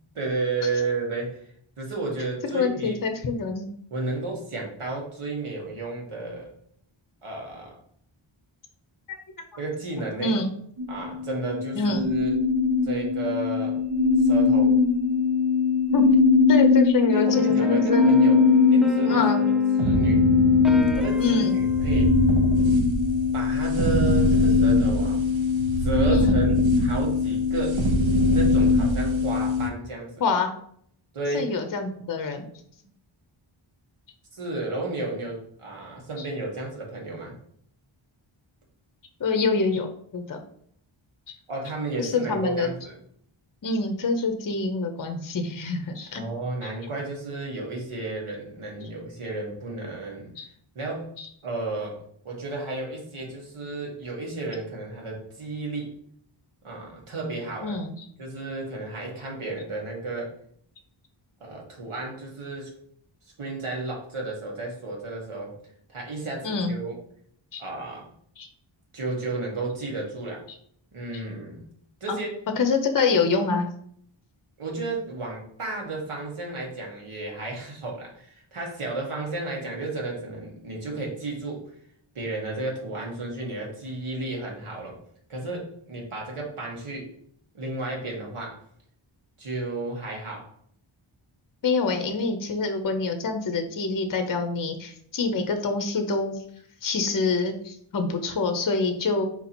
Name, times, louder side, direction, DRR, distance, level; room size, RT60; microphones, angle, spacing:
voice 1, 0.1-1.4 1.8-3.0 3.9-6.5 7.2-7.8 9.6-10.4 10.9-12.4 12.8-13.8 14.2-14.8 17.1-18.4 18.7-19.4 19.8-20.3 20.9-22.1 23.3-25.2 25.8-27.8 28.3-30.2 31.1-31.5 34.3-37.4 41.5-43.0 46.1-50.3 50.7-51.1 51.4-55.9 56.6-57.8 58.2-60.3 61.4-62.7 63.4-65.5 65.9-67.0 67.6-68.1 68.9-70.4 70.9-71.7 72.0-72.4 74.6-81.6 82.1-85.0 85.3-87.1 87.5-88.6 89.4-90.5, right 3 dB, 80° right, -1 dB, 1.4 m, -32 dB
voice 2, 2.5-3.7 9.1-9.2 10.2-10.5 11.8-12.1 15.9-16.0 16.5-18.1 19.0-19.4 21.2-21.6 26.1-26.3 30.2-30.5 31.3-32.5 36.2-36.3 39.2-39.9 40.1-40.4 41.3-41.4 42.0-42.7 43.6-46.2 50.4-50.5 51.2-51.3 57.6-58.0 66.4-66.7 67.5-67.6 68.4-68.5 71.1-71.2 72.1-72.2 72.6-73.7 91.6-96.4 96.8-99.3, left 4 dB, 40° left, 6 dB, 0.6 m, -26 dB
sound 1, 10.8-29.7, left 4 dB, 65° right, 0.8 m, -21 dB
sound 2, 17.1-22.8, equal, ahead, 0.4 m, -35 dB
4.5 x 2.8 x 4.3 m, 0.65 s
wide cardioid pair, 90°, 50 cm